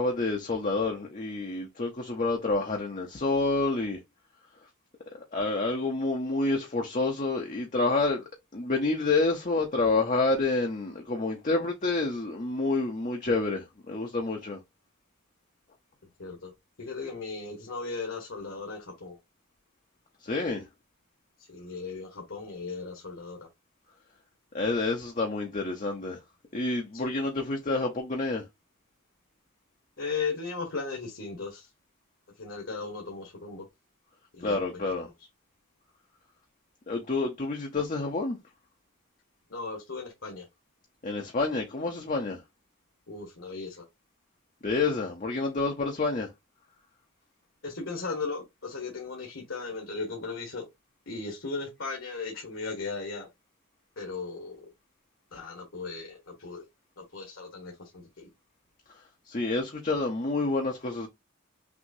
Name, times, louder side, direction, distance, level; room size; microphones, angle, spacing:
voice 1, 0.0-4.0 5.1-8.2 8.5-14.6 20.2-20.6 24.5-26.2 26.5-28.4 34.4-35.1 36.9-38.4 41.0-42.4 44.6-46.3 59.3-61.1, left 3 dB, 35° left, 0.7 m, -28 dB
voice 2, 16.8-19.1 21.5-23.4 30.0-31.5 32.4-33.6 34.4-34.5 39.5-40.4 43.1-43.7 47.6-50.6 51.1-53.2 54.0-54.5 55.3-56.1 56.4-56.6 57.1-57.7, left 4 dB, 65° left, 1.4 m, -36 dB
6.0 x 2.8 x 2.7 m
head